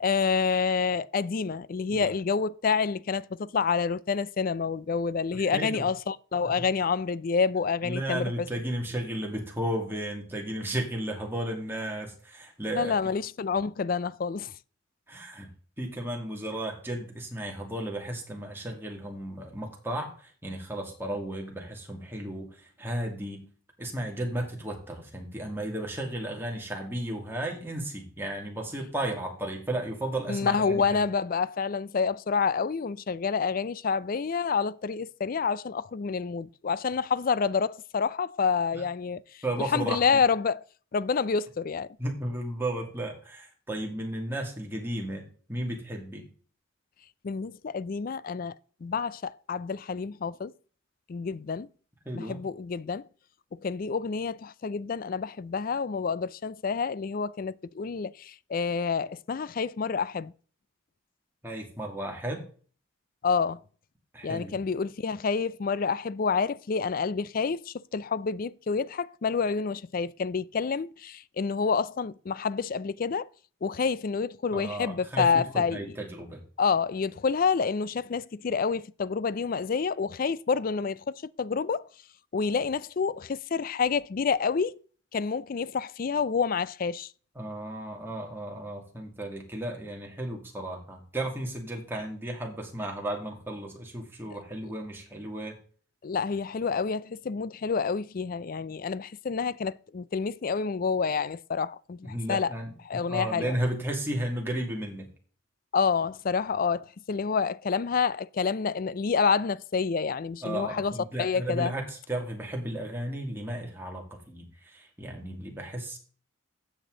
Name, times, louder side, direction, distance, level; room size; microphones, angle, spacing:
voice 1, 0.0-8.5 12.7-14.5 30.3-39.2 39.7-40.6 40.9-42.0 47.2-48.5 48.8-50.5 51.1-51.7 52.1-53.0 53.5-60.3 63.2-63.6 64.2-73.3 73.6-75.8 76.6-81.8 82.3-84.7 85.1-87.1 96.0-102.5 102.9-103.5 105.7-111.7, left 5 dB, 45° left, 0.4 m, -28 dB
voice 2, 5.3-5.8 6.4-6.7 7.8-13.1 15.1-15.5 15.8-23.4 23.8-31.0 38.7-38.8 39.4-40.2 42.0-45.2 45.5-46.3 52.1-52.4 61.4-62.4 64.1-64.6 74.5-76.4 87.4-95.6 102.0-105.1 110.4-116.0, right 1 dB, 10° right, 2.2 m, -34 dB
13.0 x 8.1 x 3.8 m
head